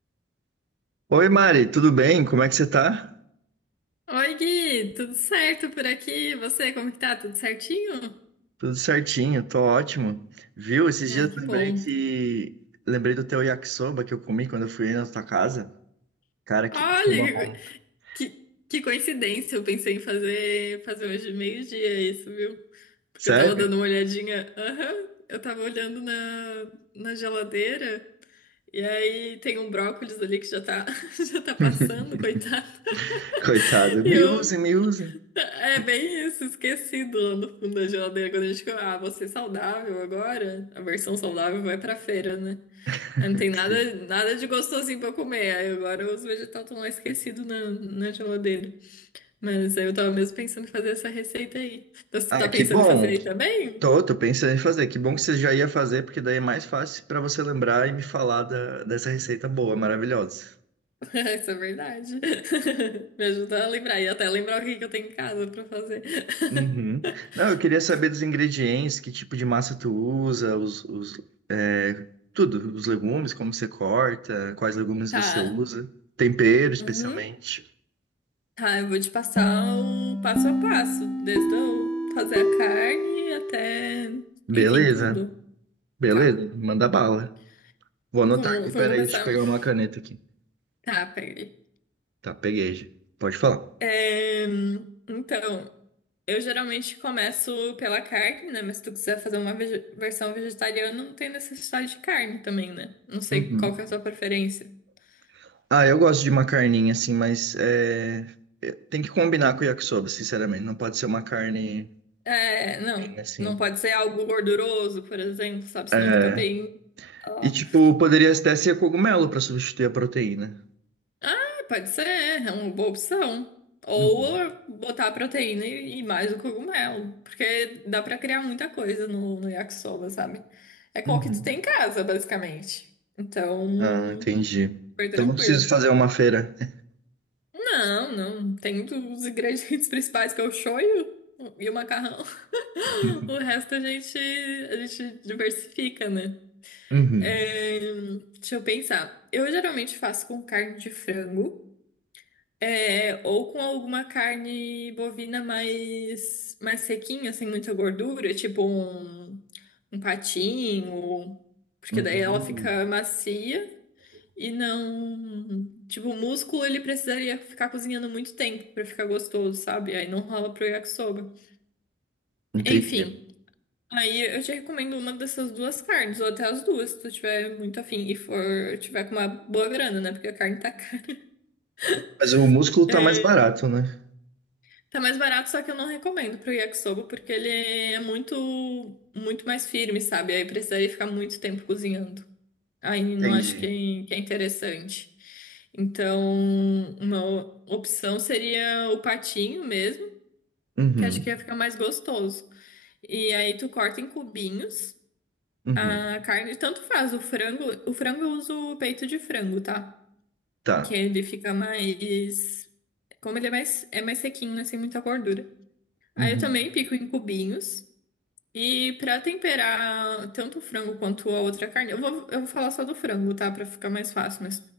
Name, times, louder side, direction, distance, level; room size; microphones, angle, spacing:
voice 1, 1.1-3.1 8.6-10.2 10.6-12.5 12.9-15.7 16.5-16.7 17.1-17.4 18.1-18.2 23.2-23.7 31.6-32.2 32.9-35.1 42.9-43.4 43.7-43.8 52.3-53.1 53.8-60.5 66.5-71.2 71.5-72.1 72.4-75.9 76.2-77.6 84.5-85.2 86.0-87.3 88.1-90.0 92.2-92.9 93.2-93.6 103.3-103.7 105.7-108.3 108.6-111.9 113.0-113.5 115.9-116.4 117.1-120.6 124.0-124.1 131.1-131.5 133.8-134.8 135.2-136.7 143.0-143.2 146.9-147.4 161.9-162.7 172.5-173.1 182.2-184.0 193.2-193.7 200.8-201.2 205.7-206.0 210.7-210.9 216.2-216.5, right 5 dB, 80° right, 0.4 m, -23 dB
voice 2, 4.1-8.1 11.1-11.9 16.7-17.8 18.1-18.3 18.7-22.9 23.2-28.0 28.7-34.5 35.4-49.1 49.4-51.8 52.1-53.8 61.0-66.7 67.0-67.5 75.1-75.5 76.8-77.2 78.6-84.2 84.5-85.3 86.1-86.3 88.3-89.5 90.9-91.5 93.8-95.7 96.3-104.7 112.3-116.8 117.2-117.5 121.2-123.5 123.8-132.8 133.2-134.3 135.0-135.6 137.5-141.1 141.4-146.4 146.6-147.0 147.2-151.5 152.6-156.3 156.6-159.4 159.9-161.4 161.8-163.7 164.4-171.3 172.6-173.1 173.9-181.2 181.8-182.4 182.9-183.3 184.9-192.2 192.8-200.1 201.0-202.8 203.1-204.9 205.8-209.9 210.9-212.6 213.2-215.4 216.2-217.8 218.5-224.6, left 4 dB, 50° left, 0.5 m, -28 dB
sound 1, 79.4-84.1, equal, 5° left, 0.7 m, -26 dB
20.0 x 9.2 x 3.5 m
head